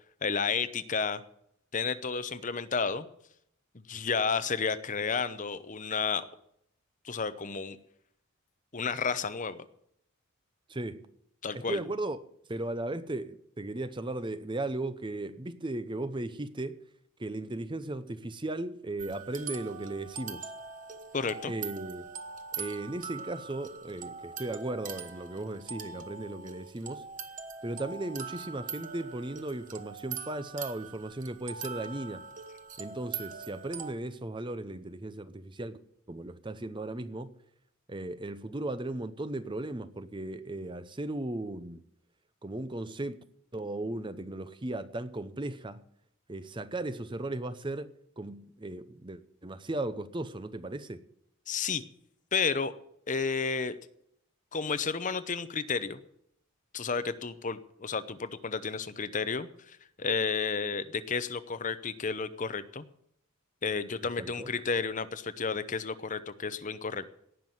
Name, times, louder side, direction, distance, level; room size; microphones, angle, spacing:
voice 1, 0.2-1.2 1.7-3.1 3.7-6.2 7.0-7.8 8.7-9.7 11.4-11.8 21.1-21.5 51.5-51.8 52.3-52.7 53.1-53.7 54.5-56.0 56.7-62.8 63.6-67.1, left 5 dB, 35° left, 0.8 m, -32 dB
voice 2, 10.7-11.1 11.5-12.2 12.5-16.8 17.2-20.5 21.4-22.1 22.6-27.0 27.6-32.2 32.8-35.8 36.1-37.3 37.9-41.8 42.4-43.2 43.5-45.8 46.3-51.0 64.2-64.5, right 2 dB, 20° right, 0.7 m, -36 dB
sound 1, 19.0-33.9, right 6 dB, 40° right, 1.1 m, -42 dB
18.0 x 6.1 x 9.2 m
head